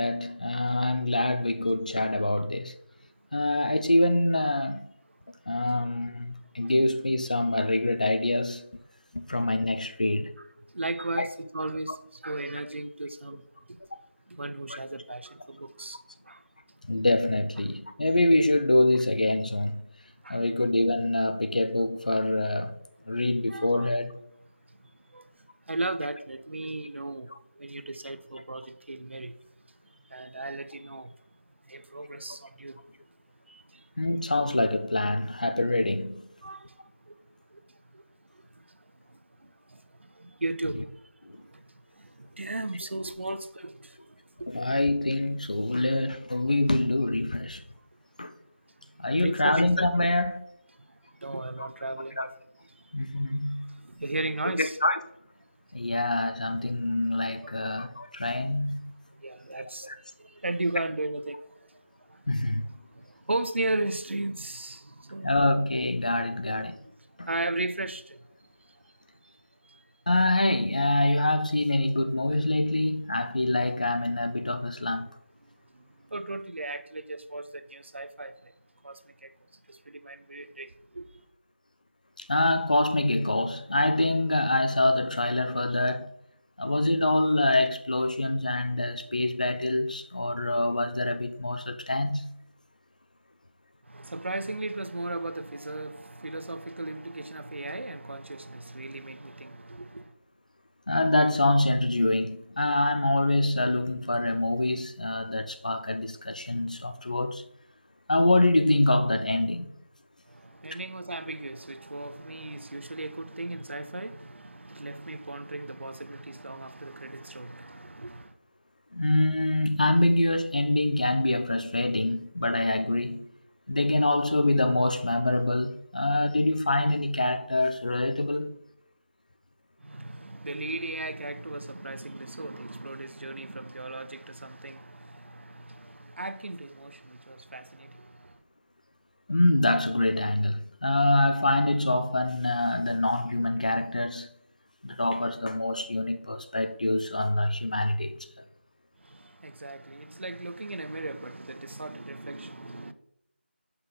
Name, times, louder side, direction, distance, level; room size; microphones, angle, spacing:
voice 1, 0.0-2.7 3.3-4.9 5.5-8.7 9.1-10.3 11.2-11.3 14.7-14.8 16.9-19.8 20.3-22.7 23.1-24.1 34.0-36.2 41.2-41.4 44.5-47.6 48.2-48.3 49.0-50.4 51.6-51.7 52.2-52.3 52.9-53.7 54.6-55.0 55.7-58.8 59.8-59.9 62.3-62.7 65.2-66.8 67.2-67.3 70.1-75.1 82.2-86.1 86.6-92.3 100.9-107.4 108.1-109.7 118.9-123.3 123.7-128.5 139.3-144.3 144.8-148.2, left 1 dB, 40° left, 0.4 m, -25 dB
voice 2, 10.7-13.8 14.3-16.4 20.2-20.4 23.5-23.9 24.8-29.4 29.6-31.1 31.6-32.8 33.5-33.9 36.4-37.2 37.5-38.0 38.3-44.7 45.7-45.8 48.8-49.5 50.8-52.3 52.6-54.8 57.4-57.8 59.2-62.3 62.9-65.4 66.7-67.0 67.3-68.9 69.2-69.8 73.3-73.4 75.5-78.5 78.8-81.2 93.8-100.1 110.3-118.4 129.8-138.4 149.0-152.9, right 2 dB, 70° right, 0.6 m, -37 dB
5.5 x 5.5 x 3.9 m
figure-of-eight pair, 175°, 7 cm